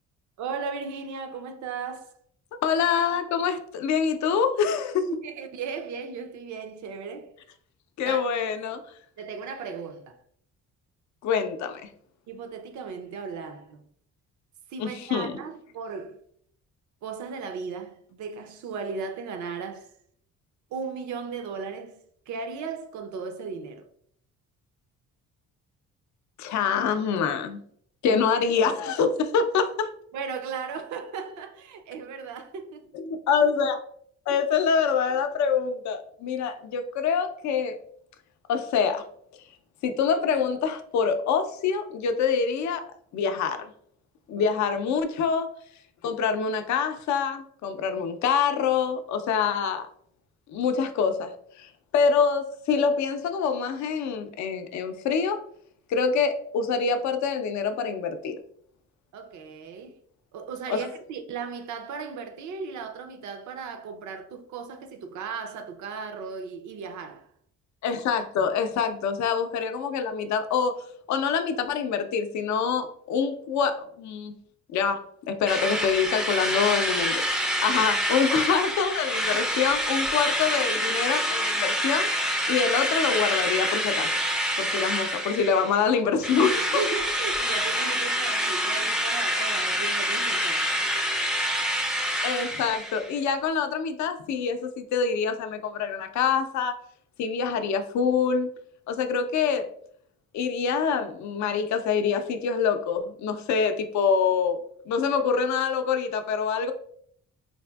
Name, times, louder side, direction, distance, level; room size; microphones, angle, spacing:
voice 1, 0.4-2.1 5.1-7.3 8.0-8.3 9.2-10.2 12.3-13.9 14.7-16.2 17.0-19.9 20.7-23.9 28.1-28.2 28.5-28.8 30.1-32.9 44.3-44.5 59.1-60.0 60.3-67.3 77.6-77.8 86.7-90.7, right 5 dB, 70° right, 0.6 m, -36 dB
voice 2, 2.6-5.0 8.0-8.8 11.2-11.8 14.8-15.3 26.4-27.6 28.0-29.9 32.9-33.8 34.3-37.8 38.5-39.0 39.8-42.8 43.1-43.7 44.3-45.5 46.0-49.9 50.5-55.4 55.9-58.4 60.7-60.8 67.8-70.8 71.1-74.3 74.7-75.0 75.3-82.1 82.5-84.1 84.6-86.8 92.2-96.8 97.2-98.5 98.9-99.7 100.3-104.6 104.9-106.7, left 6 dB, 70° left, 0.5 m, -25 dB
Drill, 75.5-85.8 86.2-93.1, equal, ahead, 0.4 m, -27 dB
4.0 x 2.5 x 2.3 m
cardioid pair, 90°, 30 cm